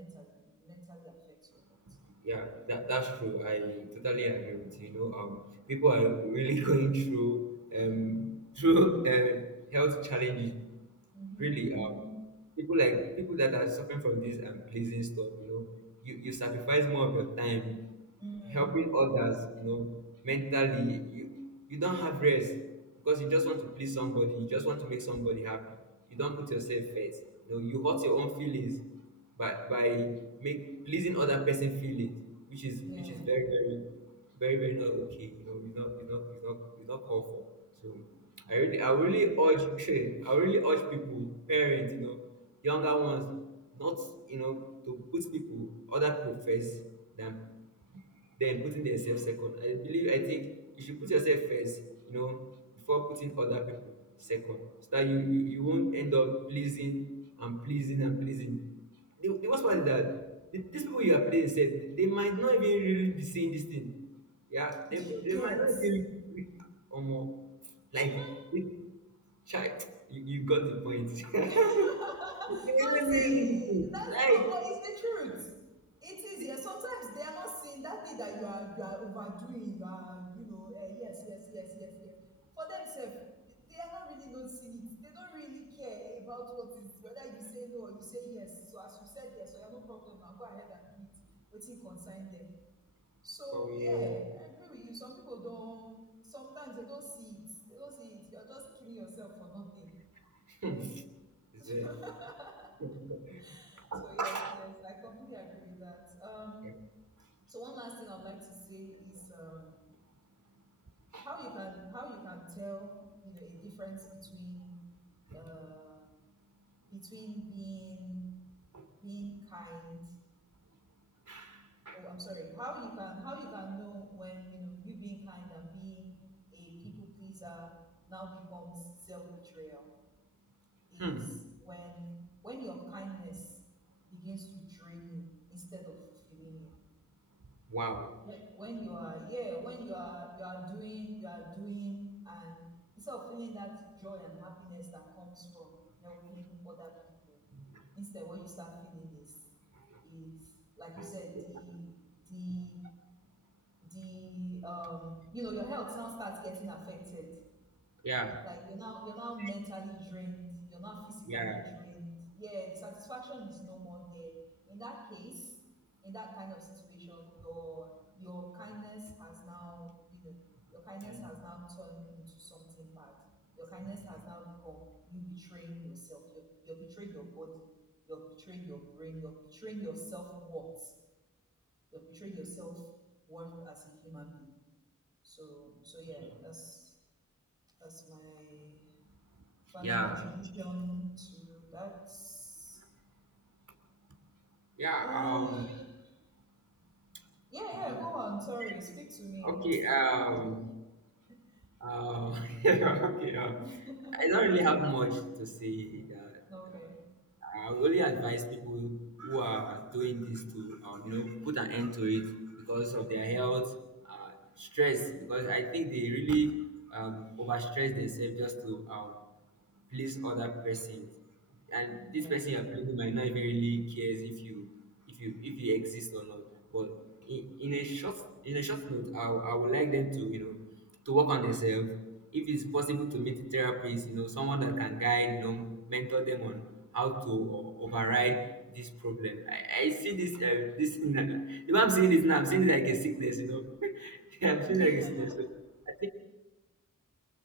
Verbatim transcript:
mentally mentally affect you a lot. Yeah, that, that's true. I totally agree with you. You know, um, people are really going through um through uh, health challenges. Really, um, people like people that are suffering from this um pleasing stuff. You know, you you sacrifice more of your time helping others. You know, mentally, you you don't have rest because you just want to please somebody. You just want to make somebody happy. You don't put yourself first. You know, you hurt your own feelings by by make pleasing other person feelings, which is which is Yeah. very very very very not okay. You know, it's not it's not it's not it's not called for. So I really I really urge okay, I really urge people, parents, you know, younger ones, not you know to put people other people first than then putting themselves second. I believe I think you should put yourself first, you know, before putting other people second. So that you you, you won't end up pleasing and pleasing and pleasing. The, the worst part is that the, these people you are pleasing said they might not even really be seeing this thing. Yeah, they, You they might not get. even or more like it, child, you, you got the point. They even really See, listen. that's the Like but it's the truth. It is, yeah. Sometimes they are not seeing that thing that you are you are overdoing. You are, you know, uh, yes, yes, yes, yes, yes. For themselves, they are not really noticing it. They don't really care about what is whether you say no or you say yes. So as you said yes, so you have no problem. Now go ahead and do it. Waiting concern them. for So yeah, I real. agree with you. Some people don't. Sometimes they don't see it. They don't see it. You're just killing yourself for nothing. Yes. Is it? So yes, yes, I completely agree with that. Um, so one last thing I'd like to say is um, how you can how you can tell you know a difference between uh, between being being kind. Oh, I'm sorry. How you can how you can know when you know you being kind and being a people pleaser now becomes self betrayal is Hmm. when when your kindness begins to drain you instead of fulfilling you. Wow. When when you are yeah when you are you are doing you are doing and instead of feeling that joy and happiness that comes from helping other people, instead what you start feeling is is like you said the the the um you know your health now starts getting affected. Yeah. Like you're now you're now mentally drained, you're now physically Yeah. drained. Yeah, the satisfaction is no more there. In that case, in that kind of situation, your your kindness has now, you know, your kindness has now turned into something bad. Your kindness has now become you betraying yourself. You're, you're betraying your body. You're betraying your brain. You're betraying your self worth. You're betraying your self worth as a human being. So so yeah, that's that's my final Yeah. contribution to that. Yeah. Um. Um, yeah, yeah, go on. Sorry, speak to me. Okay. Speak to me. Um. Uh, okay. Uh, I don't really have much to say. That Okay. I would only advise people who are doing this to, um, you know, put an end to it because of their health, uh, stress. Because I think they really um, overstress themselves just to um, please other persons, and this person you're pleasing might not even really cares if you if you if you exist or not. But in, in a short in a short note, I, I would like them to you know to work on themselves. If it's possible to meet a therapist, you know, someone that can guide, you know, mentor them on how to uh, override this problem. I, I see this uh, this thing that- the way I'm seeing this now, I'm seeing it like a sickness, you know. Yeah, I'm seeing it like a sickness. So I think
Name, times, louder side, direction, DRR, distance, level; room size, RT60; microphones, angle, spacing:
voice 1, 0.0-1.6 7.7-8.1 11.1-12.3 18.2-19.0 32.8-33.4 39.0-39.2 59.6-60.0 64.9-65.7 67.9-68.5 71.4-75.6 76.0-82.2 82.6-91.1 91.5-92.6 93.2-100.0 100.7-100.9 101.6-102.8 103.4-106.8 107.5-109.8 111.2-114.8 115.3-116.1 116.9-118.4 119.0-120.2 121.9-129.9 130.9-133.6 134.0-136.8 138.2-147.4 147.9-149.4 150.0-150.5 150.8-152.9 153.9-157.4 158.4-165.6 166.0-170.4 170.7-173.2 173.6-177.7 178.1-181.0 181.9-182.9 183.3-184.6 185.2-186.9 187.8-188.9 189.7-192.8 195.0-196.1 197.0-200.5 201.3-201.6 203.6-204.6 206.5-207.1 213.2-213.5 222.1-222.6 244.7-245.5, right 1 dB, 10° right, 1 dB, 7.4 m, -45 dB
voice 2, 2.2-5.4 5.7-8.3 8.6-10.6 11.4-11.9 12.6-15.7 16.0-17.8 18.5-20.0 20.2-22.6 23.0-25.7 26.1-27.2 27.5-28.8 29.4-32.2 32.5-33.8 34.4-37.4 37.8-38.1 38.4-42.2 42.6-43.4 43.7-46.8 47.2-47.4 48.4-50.5 50.8-51.8 52.1-52.5 52.9-53.9 54.2-54.7 54.9-58.7 59.2-60.2 60.5-63.9 64.5-66.0 66.3-66.5 66.9-67.4 67.9-68.2 68.5-68.7 69.5-71.9 72.5-74.5 93.5-94.2 100.6-101.0 101.5-101.9 102.8-103.5 103.9-104.6 111.1-111.2 118.7-118.8 121.3-122.0 131.0-131.4 137.7-138.1 151.0-151.1 158.0-158.4 159.4-159.5 161.3-161.6 171.0-171.3 186.2-186.3 189.8-190.2 194.8-195.6 199.4-200.6 201.8-203.6 204.1-206.4 207.4-213.8 214.0-216.6 216.9-219.2 219.9-221.1 221.7-224.7 225.1-226.4 226.7-227.0 227.3-230.6 231.1-232.0 232.3-236.6 236.9-245.5 245.9-246.1, right 2 dB, 65° right, 7 dB, 3.0 m, -31 dB
29.0 x 24.0 x 3.8 m, 1.0 s
wide cardioid pair, 60°, 32 cm